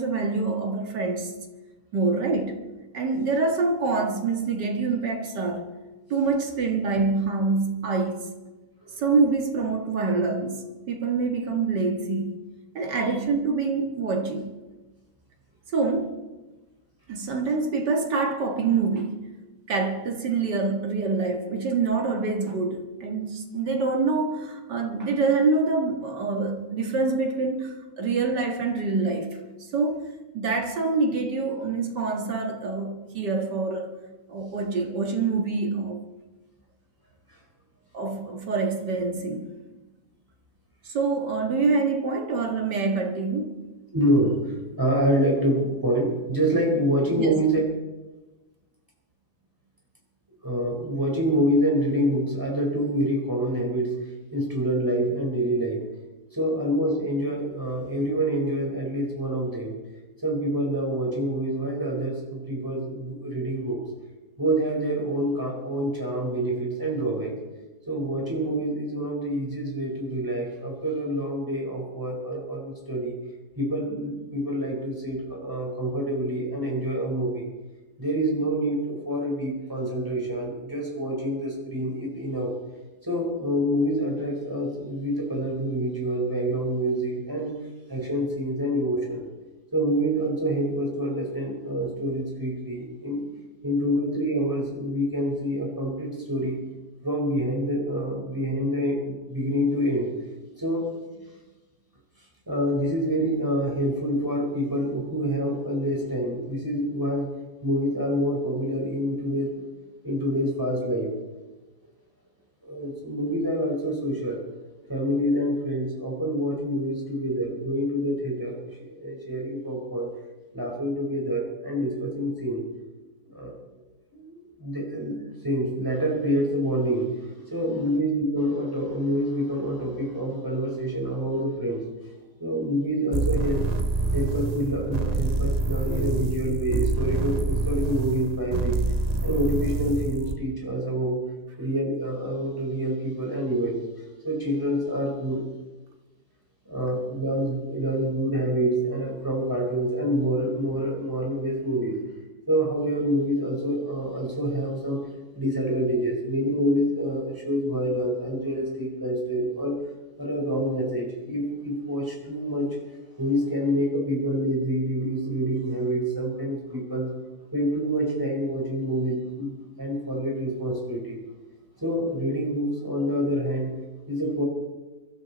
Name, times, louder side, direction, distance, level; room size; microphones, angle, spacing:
voice 1, 0.0-1.3 1.9-2.6 2.9-5.7 6.1-8.3 9.0-12.4 12.7-14.5 15.7-16.2 17.1-19.2 19.7-29.4 29.7-30.1 30.3-33.9 34.3-36.0 37.9-39.5 40.8-43.6 47.2-47.3, right 4 dB, 90° right, 2.4 m, -26 dB
voice 2, 43.9-47.6 50.4-53.9 54.3-55.8 56.3-59.7 60.2-63.8 64.4-67.3 67.9-73.2 73.6-77.5 78.0-82.5 83.0-87.5 87.9-89.2 89.7-93.2 93.6-96.6 97.0-100.1 100.6-100.9 102.5-107.3 107.6-109.6 110.0-111.1 112.6-114.4 114.9-120.1 120.5-122.6 123.3-123.6 124.1-125.2 125.4-127.1 127.5-131.8 132.4-133.7 134.1-138.8 139.2-141.2 141.6-143.8 144.2-145.4 146.7-152.0 152.5-155.0 155.3-159.7 160.2-162.8 163.2-167.1 167.5-171.2 171.8-173.7 174.1-174.4, equal, 10° right, 4.6 m, -27 dB
sound 1, 133.1-140.4, right 3 dB, 50° right, 0.4 m, -26 dB
23.5 x 12.5 x 4.2 m
omnidirectional pair, 1.8 m